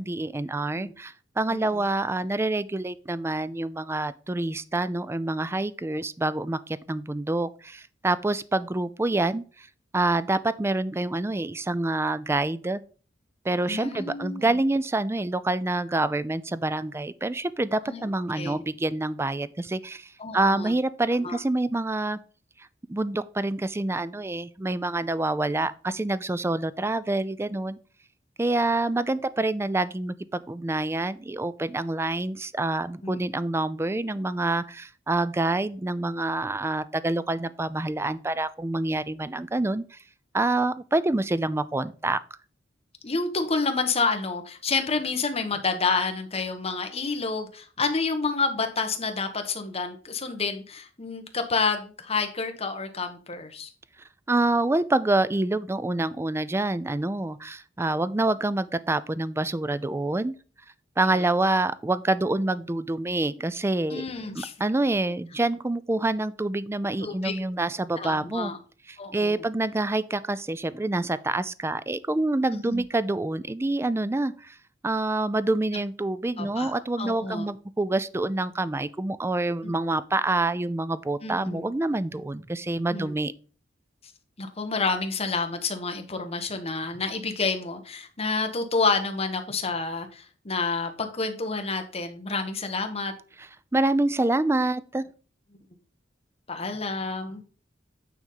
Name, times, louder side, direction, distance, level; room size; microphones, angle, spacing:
voice 1, 0.0-9.7 9.9-12.8 13.4-22.2 22.9-27.8 28.4-40.0 40.3-42.2 54.3-60.3 61.0-64.0 64.4-68.5 68.9-74.6 74.8-83.3 93.7-95.0, right 2 dB, 15° right, 0.4 m, -27 dB
voice 2, 1.5-1.8 13.7-14.5 17.9-18.0 18.3-18.6 20.2-20.7 21.2-21.4 33.0-33.3 43.0-53.7 61.2-61.3 63.9-64.5 67.0-67.4 68.0-68.6 69.0-69.4 72.5-72.8 76.4-77.5 79.6-79.7 81.2-81.7 82.9-83.1 84.4-93.1 96.5-97.4, left 4 dB, 35° left, 1.2 m, -29 dB
9.1 x 3.6 x 5.5 m
head